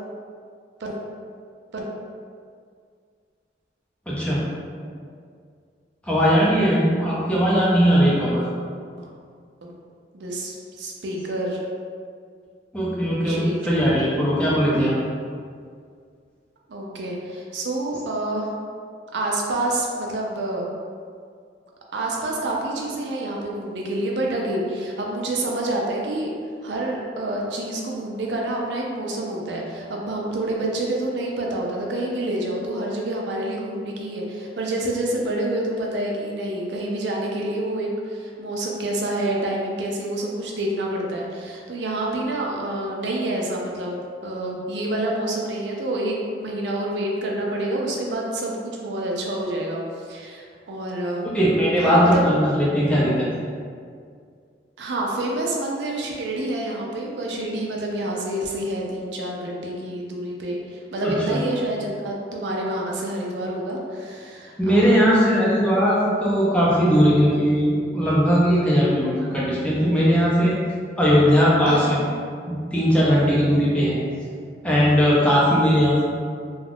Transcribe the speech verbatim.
अच्छा, आवाज़ आ रही है? आपकी आवाज़ आ नहीं आ रही है proper. This speaker okay, okay, अब actually सही आ रही है। dropped. बोलो, क्या बोले थे आप? ओके, सो आसपास मतलब अ, आसपास काफ़ी चीज़ें हैं यहाँ पे घूमने के लिए, बट अगेन अब मुझे समझ आता है कि हर अ, चीज़ को घूमने का ना अपना एक मौसम होता है। अब हम थोड़े बच्चे थे तो नहीं पता होता था, कहीं भी ले जाओ तो हर जगह हमारे लिए घूमने की है। पर जैसे जैसे बड़े हुए तो पता है कि नहीं, कहीं भी जाने के लिए वो एक मौसम कैसा है, टाइमिंग कैसी है, वो सब कुछ देखना पड़ता है। तो यहाँ भी ना अ, नहीं है ऐसा, मतलब अ, ये वाला मौसम नहीं है तो एक महीना और वेट करना पड़ेगा, उसके बाद सब कुछ बहुत अच्छा हो जाएगा। और अ, तो एक महीने हाँ बाद मतलब चल चल लेते हैं, क्या दिक्कत है? हाँ, फेमस मंदिर शिरडी है यहाँ पे, पर शिरडी मतलब यहाँ से ऐसे है तीन चार घंटे की दूरी पे। मतलब इतना अच्छा, ही है शायद जितना तुम्हारे वहाँ से हरिद्वार होगा। मेरे यहाँ से अ, हरिद्वार तो काफी दूर है, क्योंकि लगभग एक हजार किलोमीटर का डिस्टेंस है मेरे यहाँ से। अयोध्या पास है, हाँ तीन चार घंटे की दूरी पे है। एंड काशी मेरे यहाँ से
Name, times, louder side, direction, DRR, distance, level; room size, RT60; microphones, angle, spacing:
voice 1, 4.1-4.5 6.0-8.5 12.7-14.9 51.3-53.3 61.0-61.4 64.6-70.5 71.0-72.0 72.5-74.0 74.6-76.0, equal, 5° left, -8 dB, 0.5 m, -19 dB
voice 2, 10.1-11.6 13.2-14.1 16.7-18.5 19.1-20.7 21.9-26.3 26.6-51.3 51.8-52.2 54.8-65.1 71.7-71.9, right 1 dB, 75° right, -1 dB, 0.5 m, -28 dB
2.4 x 2.3 x 3.4 m, 2.1 s
head